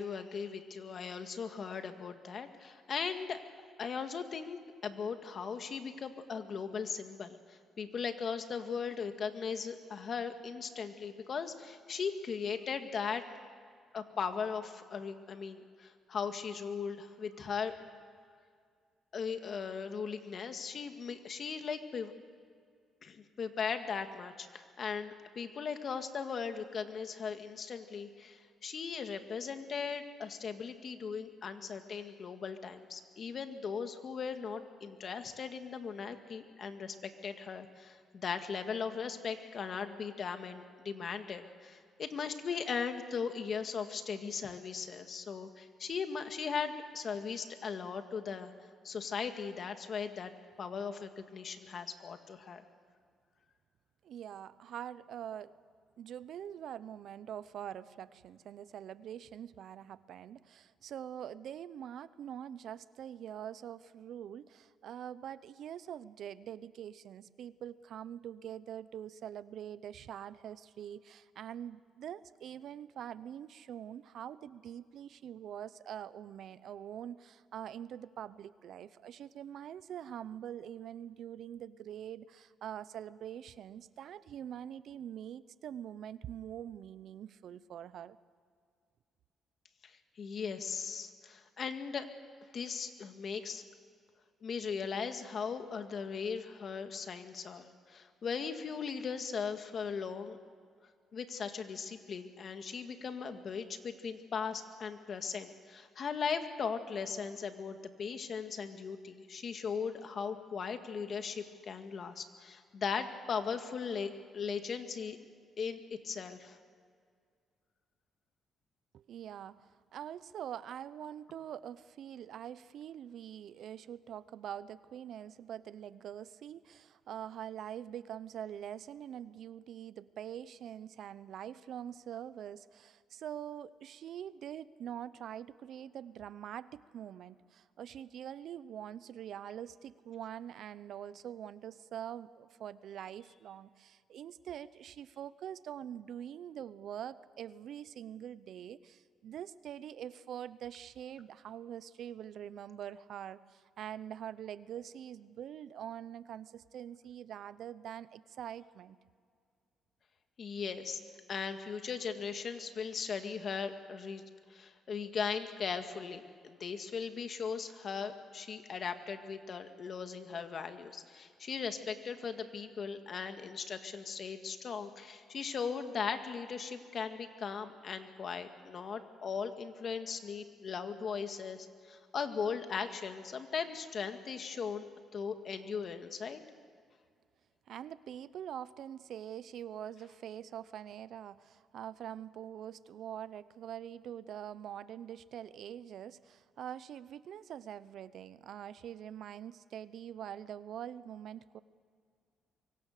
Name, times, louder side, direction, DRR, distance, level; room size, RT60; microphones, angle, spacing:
voice 1, 0.0-3.4 3.8-13.4 13.9-17.7 19.1-22.1 23.0-48.5 48.8-50.3 50.6-52.6 89.8-92.1 92.5-93.6 94.4-100.4 101.1-115.2 115.6-116.6 160.4-161.0 161.3-184.9 185.1-186.4, left 6 dB, 50° left, 7 dB, 2.0 m, -38 dB
voice 2, 54.0-55.5 56.0-88.2 118.9-159.0 187.7-201.6, right 10 dB, 70° right, 17 dB, 0.7 m, -44 dB
24.5 x 24.0 x 6.7 m, 2.1 s
cardioid pair, 90°, 0 cm